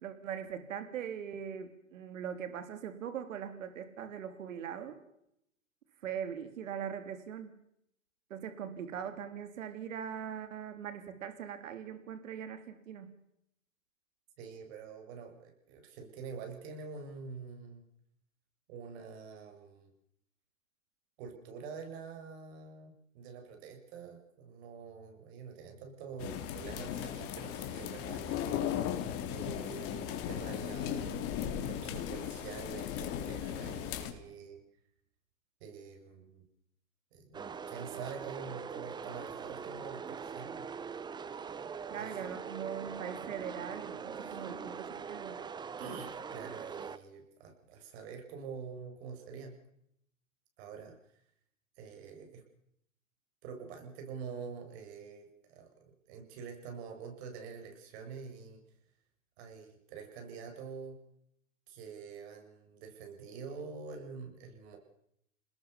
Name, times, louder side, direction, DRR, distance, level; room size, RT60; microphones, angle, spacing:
voice 1, 0.0-5.0 6.0-7.5 8.3-13.2 41.9-45.4, right 8 dB, 70° right, 9 dB, 3.4 m, -41 dB
voice 2, 14.4-17.8 18.7-19.9 21.2-29.0 29.3-34.6 35.6-36.4 37.1-40.5 41.9-42.2 44.2-44.4 45.8-49.5 50.6-51.0 51.8-52.4 53.4-58.6 59.4-61.0 61.7-64.8, right 5 dB, 50° right, 4 dB, 8.0 m, -46 dB
sound 1, 26.2-34.1, left 9 dB, 35° left, 3.5 m, -37 dB
sound 2, 37.3-47.0, right 6 dB, 10° right, 0.9 m, -42 dB
29.5 x 20.5 x 7.1 m, 0.76 s
hypercardioid pair, 125°, 41 cm